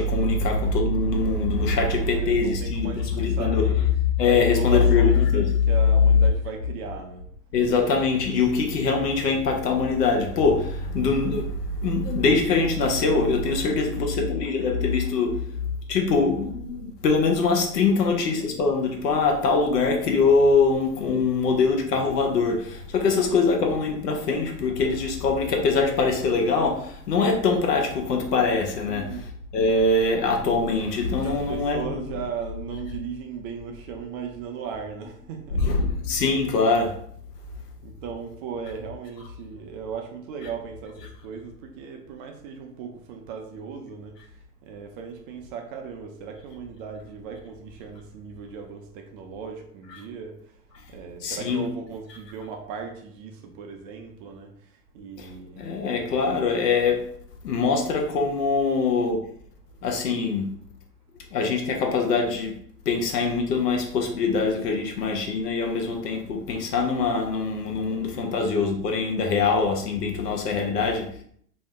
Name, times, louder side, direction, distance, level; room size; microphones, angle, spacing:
voice 1, 0.0-3.6 4.2-5.5 7.5-15.4 15.9-29.1 29.5-32.0 35.6-37.0 51.2-51.6 55.2-55.3 55.6-57.1 57.4-59.3 59.8-60.5 61.3-62.5 62.9-71.1, left 4 dB, 70° left, 0.8 m, -23 dB
voice 2, 2.1-3.8 4.2-7.2 14.0-14.1 18.4-18.5 28.9-29.2 29.7-29.9 31.2-35.6 37.8-44.1 44.6-50.3 50.9-54.5 54.9-55.7, right 6 dB, 35° right, 0.4 m, -37 dB
2.7 x 2.1 x 3.4 m
figure-of-eight pair, 90°, 49 cm